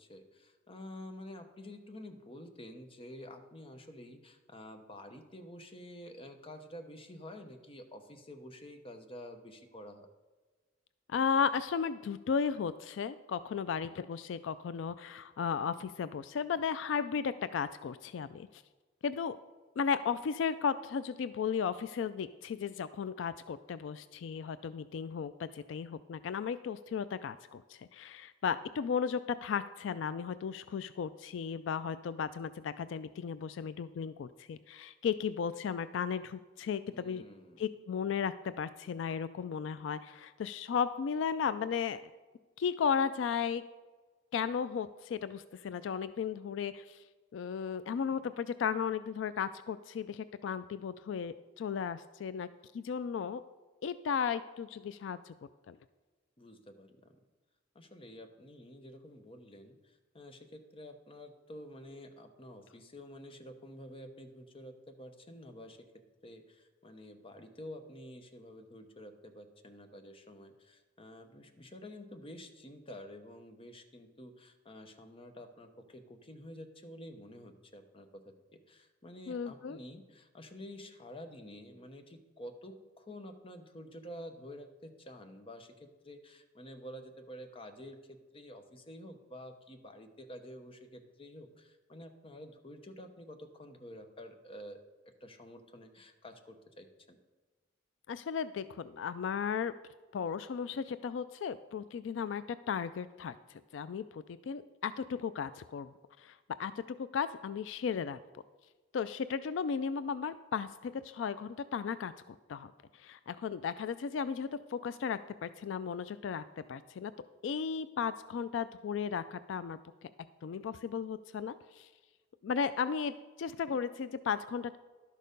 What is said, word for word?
আচ্ছা। আ মানে আপনি যদি একটুখানি বলতেন যে আপনি আসলেই আ বাড়িতে বসে অ্যা কাজটা বেশি হয় নাকি অফিসে বসেই কাজটা বেশি করা হয়? আ আসলে আমার দুটোই হচ্ছে। কখনো বাড়িতে বসে, কখনো আ অফিসে বসে। মানে হাইব্রিড একটা কাজ করছি আমি। কিন্তু মানে অফিসের কথা যদি বলি, অফিসেও দেখছি যে যখন কাজ করতে বসছি, হয়তো মিটিং হোক বা যেটাই হোক না কেন, আমার একটু অস্থিরতা কাজ করছে। বা একটু মনোযোগটা থাকছে না। আমি হয়তো উসখুস করছি বা হয়তো মাঝে, মাঝে দেখা যায় মিটিং এ বসে আমি ডুডলিং করছি। কে কি বলছে আমার কানে ঢুকছে কিন্তু আমি হুম, ঠিক মনে রাখতে পারছি না, এরকম মনে হয়। তো সব মিলায় না মানে কি করা যায়? কেন হচ্ছে এটা বুঝতেছি না যে অনেকদিন ধরে উম এমন হতে পারে যে টানা অনেকদিন ধরে কাজ করছি দেখে একটা ক্লান্তি বোধ হয়ে চলে আসছে না কি জন্য? এটা একটু যদি সাহায্য করতেন। বুঝতে পারলাম। আসলেই আপনি যেরকম বললেন, অ্যা সেক্ষেত্রে আপনার তো মানে আপনার অফিসেও মানে সেরকমভাবে আপনি ধৈর্য রাখতে পারছেন না বা সেক্ষেত্রে মানে বাড়িতেও আপনি সেভাবে ধৈর্য রাখতে পারছেন না কাজের সময়। আ বিষ বিষয়টা কিন্তু বেশ চিন্তার এবং বেশ কিন্তু আ সামলানোটা আপনার পক্ষে কঠিন হয়ে যাচ্ছে বলেই মনে হচ্ছে আপনার কথা থেকে। মানে হুম, হুম। আপনি আসলে এই সারাদিনে মানে ঠিক কতক্ষণ আপনার ধৈর্যটা ধরে রাখতে চান? বা সেক্ষেত্রে মানে বলা যেতে পারে কাজের ক্ষেত্রেই অফিসেই হোক বা কি বাড়িতে কাজে বসে ক্ষেত্রেই হোক, মানে আপনার ধৈর্যটা আপনি কতক্ষণ ধরে রাখার আ একটা সমর্থনে কাজ করতে চাইছেন? আসলে দেখুন, আমার বড় সমস্যা যেটা হচ্ছে, প্রতিদিন আমার একটা টার্গেট থাকছে যে আমি প্রতিদিন এতটুকু কাজ করব বা এতটুকু কাজ আমি সেরে রাখবো। তো সেটার জন্য মিনিমাম আমার পাঁচ থেকে ছয় ঘন্টা টানা কাজ করতে হবে। এখন দেখা যাচ্ছে যে আমি যেহেতু ফোকাসটা রাখতে পারছি না, মনোযোগটা রাখতে পারছি না। তো এই পাঁচ ঘন্টা ধরে রাখাটা আমার পক্ষে একদমই পসিবল হচ্ছে না। মানে আমি চেষ্টা করেছি যে পাঁচ ঘন্টা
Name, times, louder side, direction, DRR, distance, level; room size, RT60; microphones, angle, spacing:
voice 1, 0.0-10.1 36.9-37.6 56.4-57.2 57.7-65.8 66.2-78.3 78.7-94.8 95.2-97.2, left 1 dB, 30° left, 6 dB, 0.9 m, -49 dB
voice 2, 11.1-18.6 19.0-19.4 19.8-37.2 37.6-42.1 42.6-43.6 44.3-47.0 47.3-52.5 52.7-53.4 53.8-55.3 55.7-55.8 79.3-79.8 98.1-99.7 100.1-105.9 106.2-108.2 108.9-116.4 116.7-117.1 117.4-120.1 120.4-121.9 122.4-124.8, left 6 dB, 75° left, 14 dB, 0.3 m, -35 dB
11.5 x 6.5 x 5.2 m, 1.3 s
head